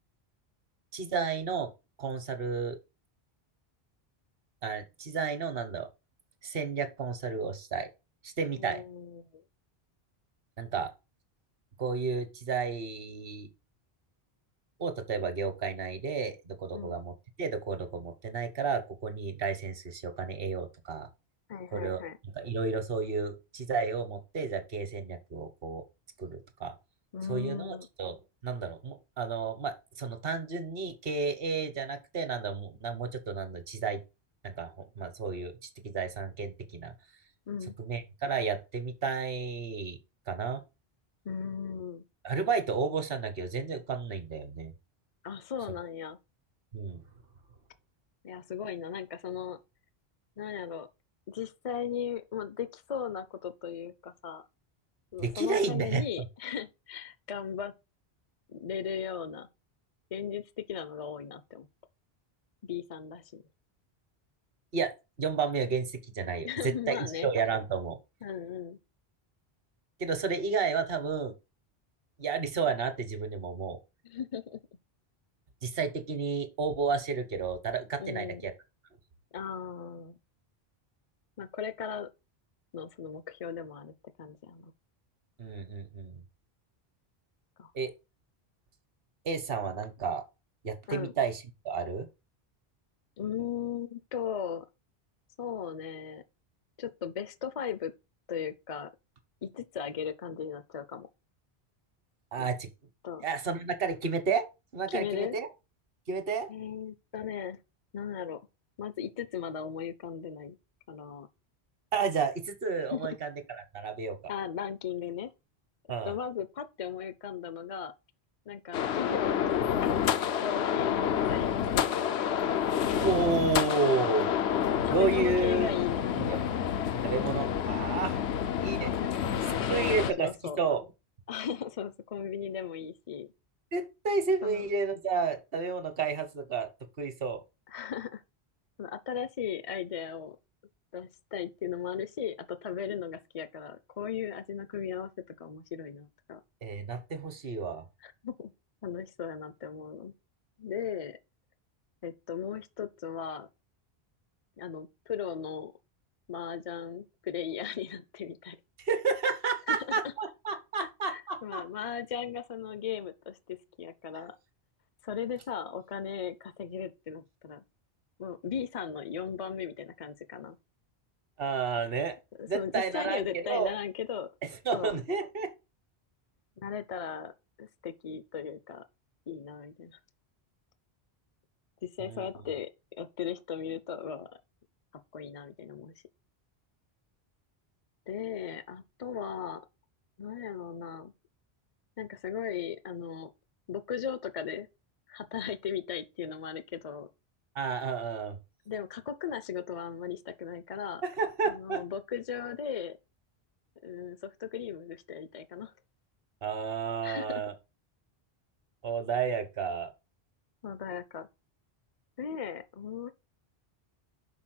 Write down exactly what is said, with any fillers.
知財のコンサル、あ、知財のなんだろう、戦略コンサルをしたい。してみたい。おー、なんか、こういう知財を、例えば業界内で、どこどこがうん。持ってて、どこどこ持ってないから、ここにライセンスしてお金得ようとか、はいこれを、はいはい。なんかいろいろそういう知財を持って、じゃあ経営戦略をこう作るとか、うーそういうのをちょん。っと、なんだろう、もあの、まあ、その単純に経営じゃなくて、なんだろう、もうなもうちょっとなんだろう、知財、なんか、ほまあ、そういう知的財産権的なうん。側面からやってみたいかな。うーん。アルバイト応募したんだけど、全然受かんないんだよね。あ、そうそう。なんや。うん。いや、すごいな。なんかその、なんやろ。実際にもうできそうなことというかさ、そのそのたできないんだめに よ。頑張れるような、現実的なのが多いなって思った。B さんらしい。いや、よんばんめは原石じゃないよ。絶対まあね。一生やらんと思う。うんうん。けど、それ以外は多分、やりそうやなって自分でも思う。実際的に応募はしてるけど、ただ受かってないだけやかうん。ああ。まあこれからのその目標でもあるって感じやな。ら。うんうんうん。かえ、A さんはなんか、やってみうん。たい仕事ある？うーんと、そうね。ちょっとベストファイブというか、いつつあげる感じになっちゃうかも。えっあーち、いと、や、その中で決めて。その中で決める決めて。決めて。えーっとね、なんだろう。まずいつつまだ思い浮かんでないから。あーじゃあ、いつつ思い浮かんでから並べようか。あ、ランキングね。えっと、うん。まずパッて思い浮かんだのが、なんか、その、商品デザインとか、おー。どう食べ物系がいいいうなって思った。食べ物。ああ、いいね。セブンイレブンとか好きそうそそう。う。そうそう、コンビニでもいいし、絶対セブンイその、レブンのさ、食べ物開発とか得意そその新しいアイデアを出したいっていうのもあるし、あと食べるのが好きやから、こういう味の組み合わせとか面白いなとか、う。えー、なってほしいわ。楽しそうやなって思うの。で、えっと、もう一つは、あの、プロの麻雀プレイヤーになってみたい。まあ、麻雀がそのゲームとして好きやから、それでさ、お金稼げるってなったら、もう B さんのよんばんめみたいな感じかな。ああね。その実絶対な際にはらんけど、絶対ならんけど、そうそね。う、なれたら素敵というか、いいな、みたいな。実際そうやっうん。てやってる人見ると、うわ、かっこいいな、みたいな思うし。で、あとは、なんやろうな。なんかすごい、あの、牧場とかで働いてみたいっていうのもあるけど、ああ、ああ、でも過酷な仕事はあんまりしたくないから、あの、牧場で、うん、ソフトクリーム売る人やりたいかな。ああ、穏やか。穏やか。で、もう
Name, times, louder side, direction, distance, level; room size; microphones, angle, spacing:
voice 1, 0.9-1.7 2.0-2.8 4.6-5.9 6.4-7.9 8.2-8.8 10.6-10.9 11.8-13.5 14.8-17.1 17.4-21.1 21.7-22.0 22.4-25.8 26.2-26.7 27.3-28.2 28.4-34.0 34.4-36.9 37.8-40.0 40.3-40.6 42.2-44.7 46.7-47.0 55.2-56.0 64.7-64.9 65.2-68.0 70.0-71.3 72.2-73.8 75.6-78.5 85.4-86.2 87.7-87.9 89.2-90.2 90.6-92.1 102.3-102.7 103.2-104.4 104.7-105.5 106.1-106.5 111.9-114.2 115.9-116.1 122.9-124.3 124.9-125.8 126.2-126.4 127.0-128.2 128.6-128.9 129.7-130.9 133.7-136.7 137.0-137.4 146.6-147.8 158.8-161.6 171.4-172.2 172.5-173.7 174.4-175.5 182.0-182.3 197.5-198.4 201.0-201.8 206.4-207.5 208.8-209.9, right 5 dB, 65° right, 1.3 m, -31 dB
voice 2, 8.5-9.4 16.7-16.9 21.5-22.2 27.1-27.9 37.5-37.8 41.2-42.0 45.2-46.2 48.2-49.6 50.4-50.9 51.3-54.4 55.1-57.7 58.5-59.5 60.1-61.7 62.6-63.4 66.4-67.3 68.2-68.8 74.0-74.6 78.0-78.4 79.3-80.2 81.4-82.1 82.7-84.7 87.6-87.7 90.9-91.1 93.2-94.7 95.4-96.2 96.8-97.9 98.3-98.9 99.4-101.1 102.4-102.5 103.0-103.2 104.9-105.3 106.5-107.6 107.9-108.4 108.8-110.6 110.9-111.3 112.9-113.2 114.3-115.3 116.0-117.9 118.5-119.3 119.6-122.0 123.2-124.2 124.8-126.4 128.9-129.1 129.4-130.6 131.3-133.3 134.4-134.7 137.7-138.2 138.8-140.4 140.9-145.1 145.4-146.4 148.0-148.5 148.8-150.1 150.6-151.2 152.0-153.5 154.6-155.7 156.3-158.6 159.7-160.1 161.1-164.4 165.0-167.6 168.2-170.6 172.4-174.3 174.7-174.9 176.6-177.3 177.6-178.8 179.3-180.0 181.8-182.7 183.0-184.3 185.1-185.9 188.1-189.6 190.2-191.1 192.0-193.3 193.7-194.7 195.1-197.1 198.7-201.0 201.5-203.0 203.8-205.7 207.0-207.4 210.6-211.3 212.2-213.1, left 8 dB, 45° left, 0.5 m, -37 dB
sound 1, 118.7-130.1, left 9 dB, 85° left, 0.9 m, -29 dB
6.1 x 4.2 x 6.0 m
omnidirectional pair, 1.1 m